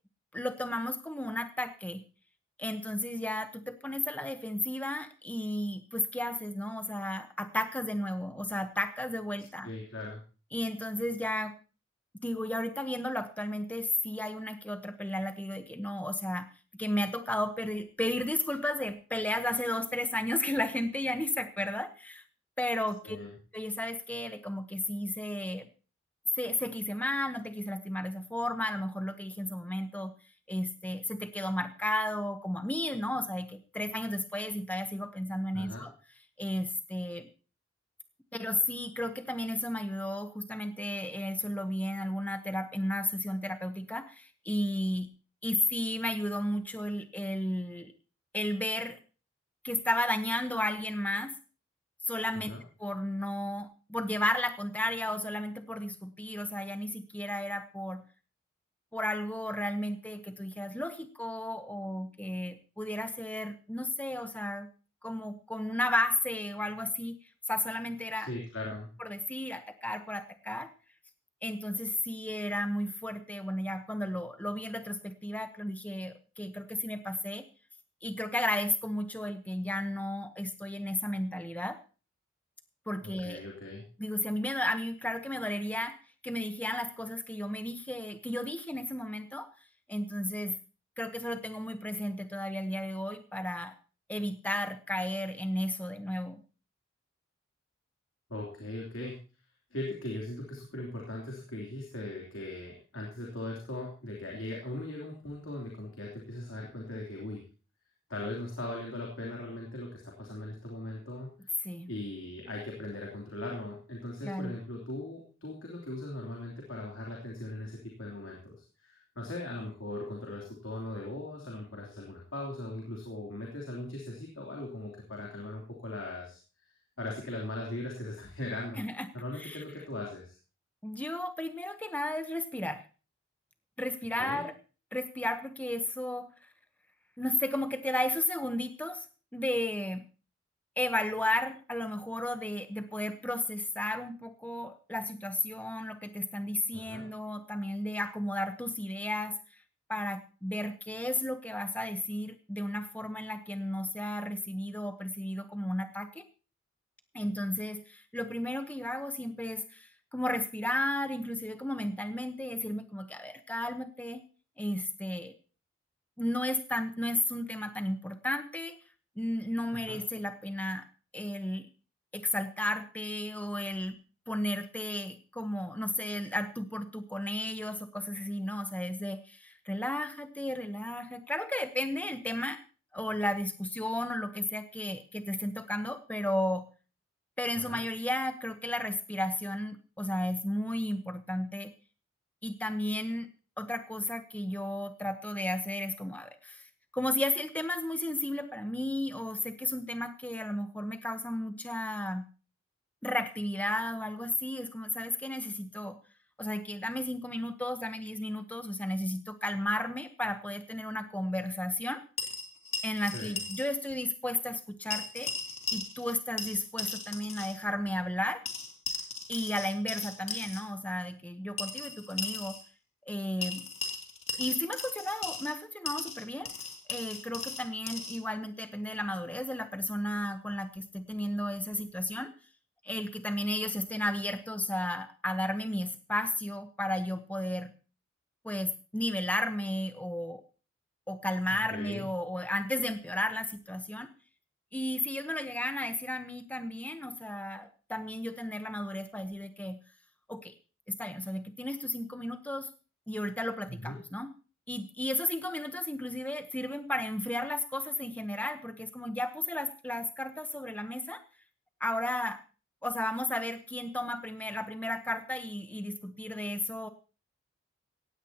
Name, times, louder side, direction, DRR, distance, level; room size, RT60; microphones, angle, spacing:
voice 1, 0.3-2.0 2.6-9.7 10.5-11.6 12.2-22.2 22.6-23.2 23.5-25.7 26.3-30.1 30.5-35.9 36.4-37.3 38.3-45.1 45.4-47.9 48.3-49.0 49.6-51.3 52.0-52.5 52.8-58.0 58.9-64.7 65.0-67.2 67.5-68.3 69.0-70.7 71.4-77.4 78.0-81.8 82.9-83.4 84.0-86.0 86.2-89.5 89.9-90.6 91.0-93.7 94.1-96.4 111.6-111.9 114.2-114.6 128.8-129.1 129.4-129.6 130.8-132.8 133.8-134.5 134.9-136.3 137.2-139.1 139.3-140.1 140.8-149.4 149.9-156.2 157.1-164.2 164.6-165.3 166.2-168.8 169.2-170.8 171.1-171.7 172.1-174.0 174.3-182.6 182.9-186.7 187.4-191.7 192.4-193.3 193.6-196.6 196.9-202.3 203.0-206.0 206.4-212.0 212.8-215.3 215.7-218.4 219.3-222.6 223.1-223.7 224.4-226.5 226.9-232.3 232.8-237.7 238.4-240.4 241.1-244.1 244.7-249.8 250.3-250.5 250.9-252.7 253.1-254.3 254.7-261.2 261.8-262.4 262.8-266.9, left 1 dB, 10° left, 9 dB, 0.9 m, -33 dB
voice 2, 9.6-10.2 23.0-23.3 35.5-35.9 52.3-52.6 68.3-68.9 83.0-83.8 98.3-99.1 99.7-107.4 108.1-111.4 111.9-126.4 127.0-128.8 129.1-130.3 134.2-134.4 146.7-147.1 169.7-170.0 187.6-187.8 213.0-213.4 241.5-242.1 253.7-254.0, left 2 dB, 85° left, -2 dB, 3.2 m, -39 dB
sound 1, 212.2-213.6 213.9-214.0 214.9-216.1 216.4-217.6 218.4-220.6 221.6-222.6 223.4-225.5 225.8-228.2, left 4 dB, 30° left, 2.4 m, -37 dB
17.0 x 16.0 x 2.9 m, 0.35 s
head